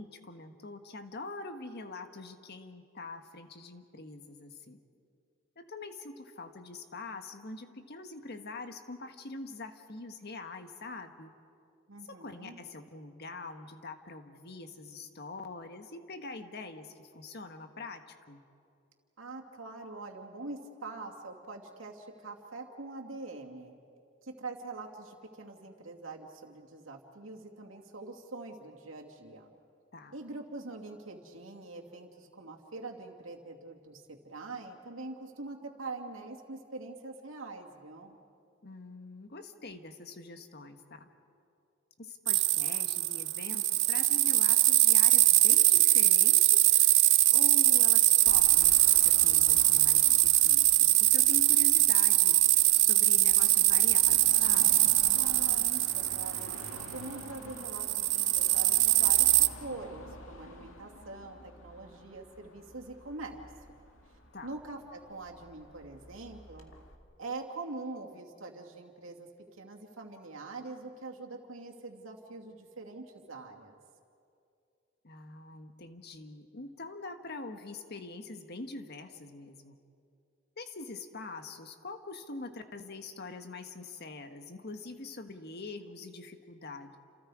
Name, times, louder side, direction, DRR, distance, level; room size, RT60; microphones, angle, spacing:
voice 1, 0.0-4.8 5.6-11.3 12.1-18.4 29.9-30.1 38.6-40.8 42.0-46.9 47.3-52.4 52.8-54.9 64.3-64.5 75.0-79.8 80.6-87.0, left 2 dB, 55° left, 7 dB, 1.5 m, -44 dB
voice 2, 11.9-12.6 19.2-23.7 24.2-29.5 30.1-38.2 55.1-63.8 64.4-66.7 67.2-73.8, right 3 dB, 85° right, 2 dB, 2.6 m, -44 dB
sound 1, 42.3-57.2 57.6-59.5, right 15 dB, 65° right, 0.7 m, -23 dB
Car passing by / Traffic noise roadway noise / Engine, 48.3-67.0, left 1 dB, 80° left, 2.1 m, -49 dB
30.0 x 27.5 x 4.9 m, 2.5 s
head